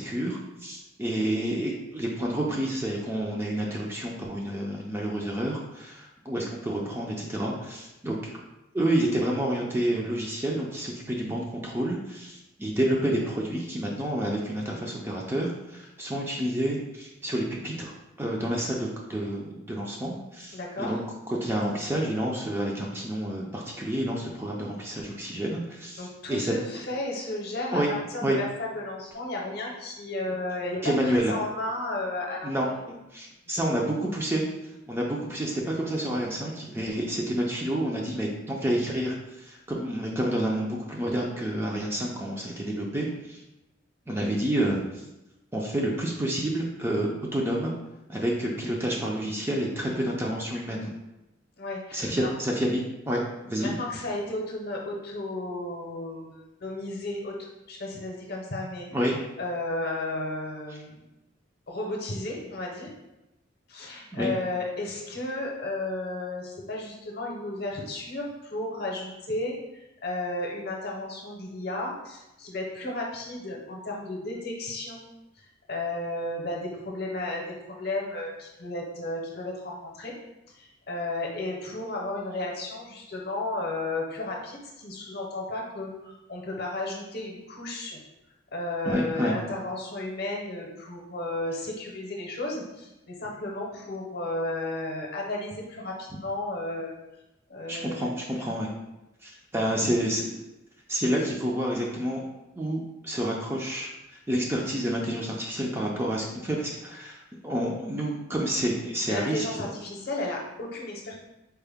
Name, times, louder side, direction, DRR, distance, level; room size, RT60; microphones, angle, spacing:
voice 1, 0.0-8.4 8.7-17.9 18.2-21.0 21.3-26.6 27.7-27.9 28.2-28.4 30.8-31.3 32.4-34.5 34.9-43.4 44.1-45.0 45.5-47.7 48.1-50.9 51.9-53.7 58.9-59.2 64.1-64.3 88.9-89.3 97.7-98.7 99.2-100.4 100.9-102.2 102.6-103.9 104.3-109.7, right 1 dB, 10° right, -2 dB, 0.4 m, -29 dB
voice 2, 20.5-21.0 26.0-32.7 51.6-52.3 53.6-58.9 59.4-61.0 61.7-62.9 63.7-75.1 75.7-80.2 80.5-88.0 88.5-97.0 97.5-98.6 109.1-111.2, left 2 dB, 50° left, -1 dB, 0.7 m, -33 dB
4.4 x 2.1 x 3.4 m, 0.96 s
head